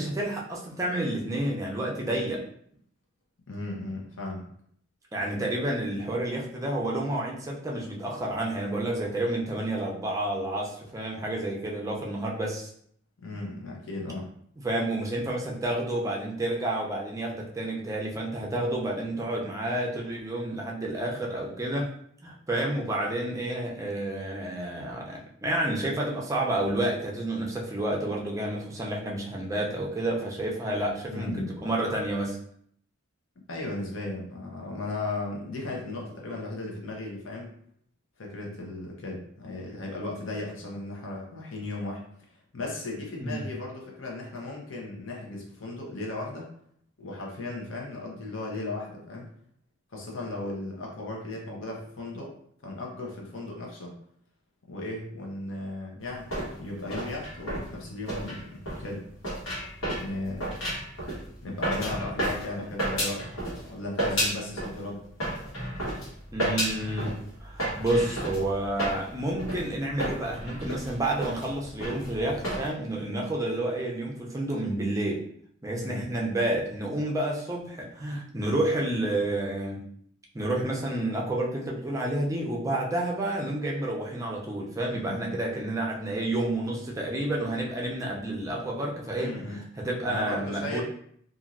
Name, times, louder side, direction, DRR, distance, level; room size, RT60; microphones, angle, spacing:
voice 1, 0.0-2.4 5.1-12.7 14.6-21.9 22.2-32.4 43.2-43.5 66.3-75.2 75.6-79.8 80.3-89.3 89.8-90.8, right 1 dB, 15° right, -2 dB, 0.5 m, -30 dB
voice 2, 3.5-4.5 13.2-14.3 31.1-31.5 33.5-37.5 38.2-46.5 47.0-49.3 49.9-52.3 52.6-53.9 54.7-56.3 56.6-59.1 59.9-60.6 61.4-65.1 75.8-76.0 84.9-85.4 89.2-90.8, left 2 dB, 70° left, -1 dB, 0.7 m, -36 dB
sound 1, 56.0-63.7 64.0-64.8 65.1-72.7, right 1 dB, 90° left, 1.3 m, -32 dB
3.0 x 2.6 x 2.5 m, 0.65 s
head